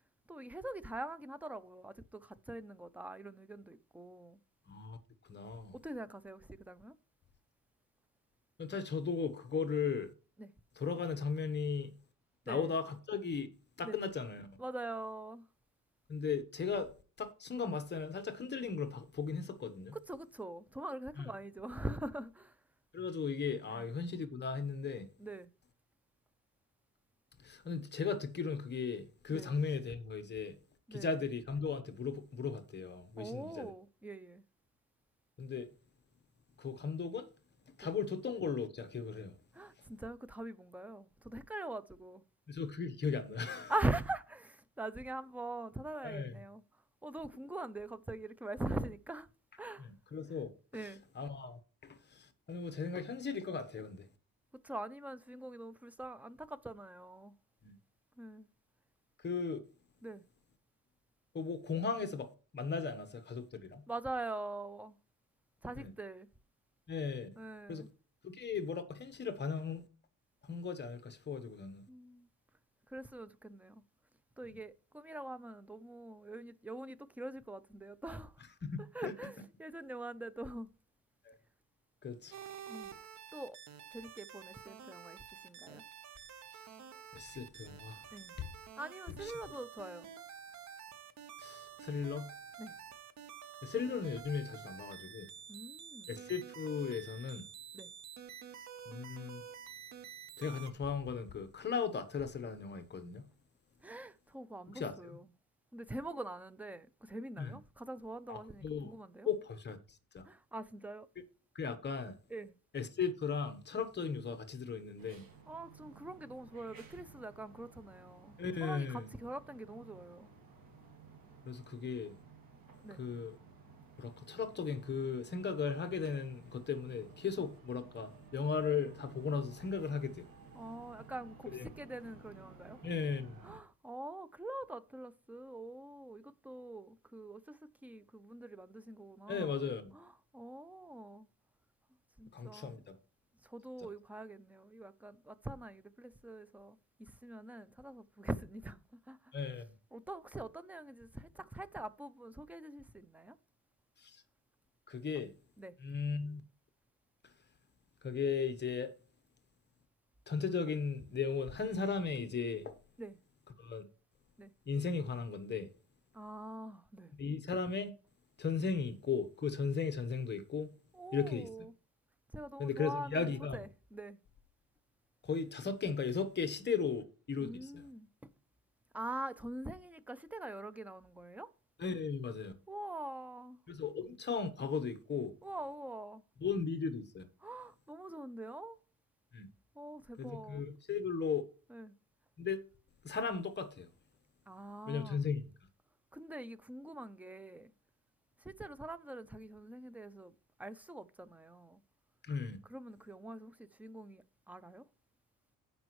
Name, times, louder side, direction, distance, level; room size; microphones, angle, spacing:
voice 1, 0.3-4.4 5.7-7.0 10.4-10.5 12.5-12.7 13.8-14.0 14.6-15.5 19.9-22.6 23.7-23.9 25.2-25.5 29.3-29.6 30.9-31.2 33.2-34.4 37.8-37.9 39.5-42.2 43.7-46.6 47.0-49.3 49.6-49.9 50.7-51.0 54.6-57.4 58.2-58.5 60.0-60.2 63.9-65.0 65.6-66.3 67.4-67.9 71.9-72.3 72.9-73.8 74.4-78.4 78.9-80.7 82.7-82.9 83.3-83.6 83.9-85.8 88.1-88.4 88.8-90.1 92.6-92.8 95.5-96.2 97.7-97.9 103.8-105.3 105.7-109.3 110.2-111.1 112.3-112.6 115.5-120.3 122.8-123.0 128.4-128.6 130.5-132.8 133.4-141.3 142.2-142.8 143.4-149.3 149.9-153.4 155.6-155.8 163.0-163.2 164.4-164.5 166.1-167.1 170.9-171.7 172.3-174.2 177.4-178.3 178.9-181.5 182.7-183.6 185.4-186.2 187.4-188.8 189.8-190.6 191.7-191.9 194.5-195.2 196.1-197.7 198.4-201.8 202.6-204.9, right 1 dB, 5° right, 0.5 m, -44 dB
voice 2, 4.7-5.0 5.3-5.7 8.6-10.1 10.8-11.9 12.5-13.5 13.8-14.5 16.1-16.9 17.2-20.0 21.2-21.3 22.9-25.1 27.4-30.6 30.9-33.7 35.4-35.7 36.6-37.3 37.8-39.3 42.5-43.7 46.0-46.3 50.1-50.5 51.1-54.1 57.6-57.7 59.2-59.6 61.3-63.8 65.8-65.9 66.9-67.3 67.7-67.9 68.2-69.8 70.4-71.8 74.4-74.6 78.6-79.1 81.2-81.4 82.0-82.4 87.1-88.1 88.4-88.5 89.2-89.3 91.4-92.3 93.6-95.3 96.1-97.5 98.9-99.4 100.4-103.3 104.7-104.9 107.4-107.6 108.3-108.9 109.2-110.2 111.5-112.2 112.7-115.2 118.4-119.1 121.4-122.1 123.0-123.4 124.0-130.3 131.5-131.7 132.8-133.4 139.3-139.9 142.3-143.0 149.3-149.7 154.0-154.2 154.9-155.3 155.8-156.4 158.0-158.9 160.3-162.7 163.6-163.8 164.7-165.7 167.2-167.9 168.4-170.7 171.1-171.5 172.6-173.6 175.2-177.9 181.8-182.5 183.7-185.3 186.4-187.3 189.3-189.5 190.2-191.4 192.4-192.6 193.0-193.9 194.9-195.4 202.2-202.6, left 5 dB, 30° left, 1.1 m, -37 dB
sound 1, 82.3-100.7, right 8 dB, 55° right, 1.0 m, -50 dB
sound 2, 115.0-133.6, right 5 dB, 75° right, 2.6 m, -56 dB
15.5 x 5.2 x 3.1 m
cardioid pair, 135°, 34 cm